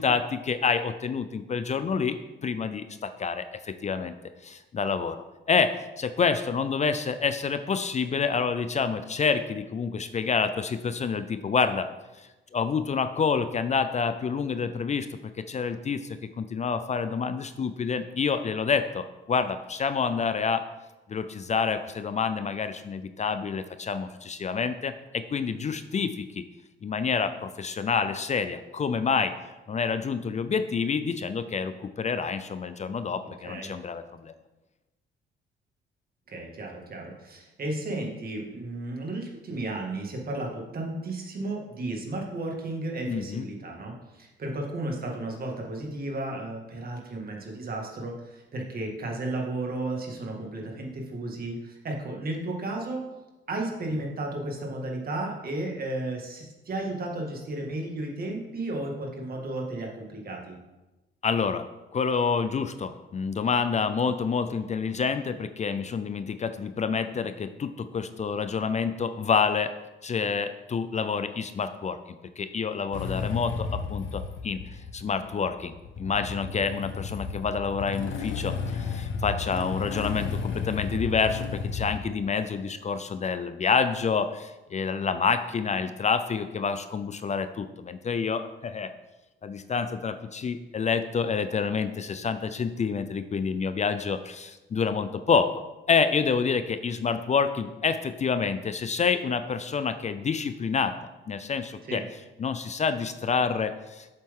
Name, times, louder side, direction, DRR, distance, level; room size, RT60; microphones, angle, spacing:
voice 1, 0.0-2.2 2.4-4.1 4.4-11.9 12.2-15.1 15.4-20.7 21.1-26.4 26.8-29.3 29.7-34.3 43.1-43.5 61.2-61.7 61.9-69.7 70.0-72.0 72.4-88.9 89.4-95.5 95.9-100.9 101.3-102.0 102.4-104.1, left 5 dB, 35° left, 11 dB, 0.5 m, -28 dB
voice 2, 36.3-53.0 53.5-60.6 101.9-102.0, right 2 dB, 50° right, 0 dB, 2.0 m, -33 dB
Motorcycle / Engine starting, 72.9-82.0, left 5 dB, 70° left, 1.1 m, -33 dB
7.7 x 7.6 x 3.7 m, 1.1 s
cardioid pair, 90°, 20 cm